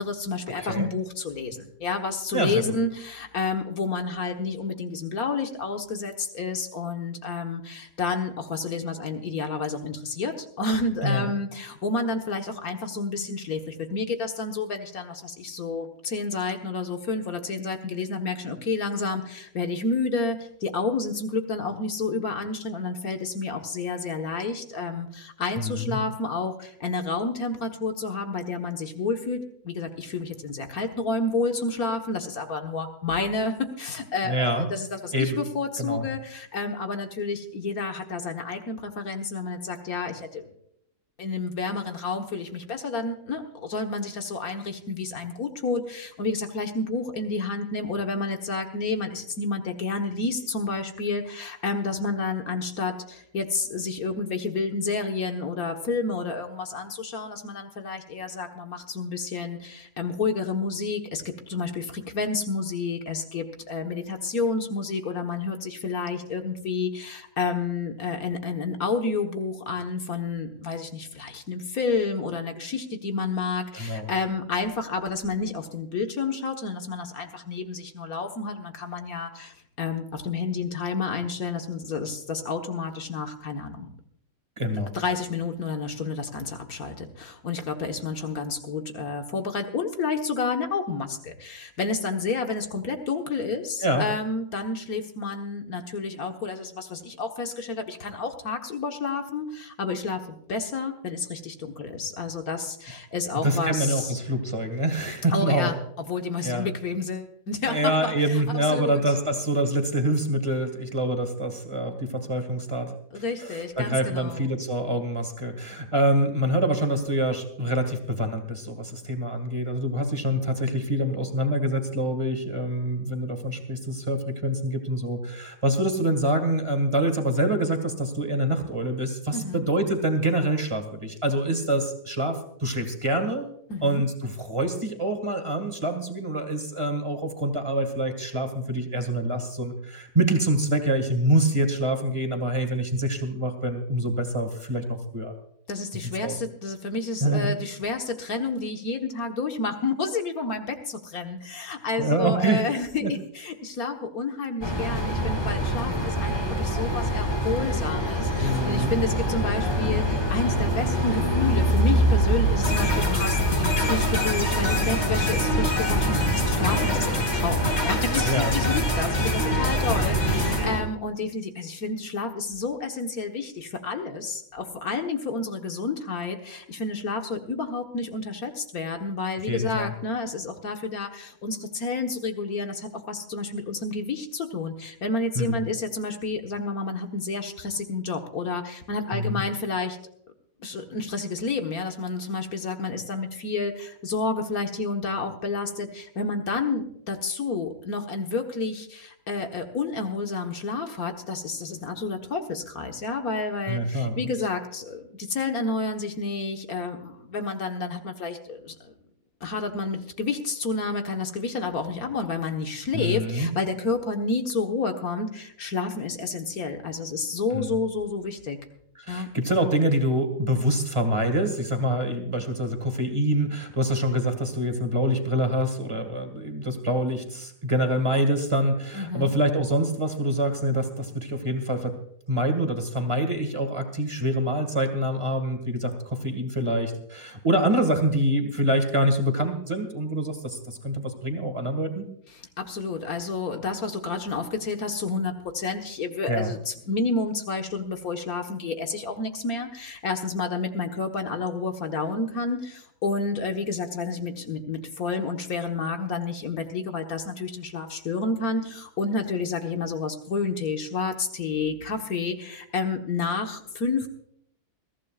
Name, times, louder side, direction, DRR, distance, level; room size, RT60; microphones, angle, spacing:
voice 1, 0.0-40.4 41.2-83.9 84.9-104.1 105.3-109.1 113.1-114.5 129.3-129.6 133.7-134.0 145.7-190.0 190.6-208.9 209.4-218.6 219.1-219.3 228.9-229.3 242.6-264.1, left 4 dB, 55° left, 5 dB, 1.8 m, -30 dB
voice 2, 0.5-0.9 2.3-2.6 11.0-11.3 25.6-26.0 34.2-34.7 35.1-35.4 35.8-36.1 73.7-74.1 84.6-84.9 93.8-94.1 103.4-105.7 106.4-106.7 107.7-112.9 113.4-133.5 133.8-145.3 146.0-146.4 147.2-147.5 152.0-152.7 153.0-153.1 158.4-159.0 168.2-168.6 179.5-179.9 185.4-185.6 189.1-189.4 203.7-204.3 212.9-213.5 217.5-217.7 219.0-231.9 232.3-242.0 246.3-246.5, right 1 dB, 15° right, 5 dB, 1.8 m, -25 dB
sound 1, 154.6-170.8, equal, 15° left, 1.9 m, -25 dB
sound 2, 162.6-170.6, left 1 dB, 40° left, 2.8 m, -27 dB
22.0 x 15.0 x 2.4 m, 0.70 s
omnidirectional pair, 1.9 m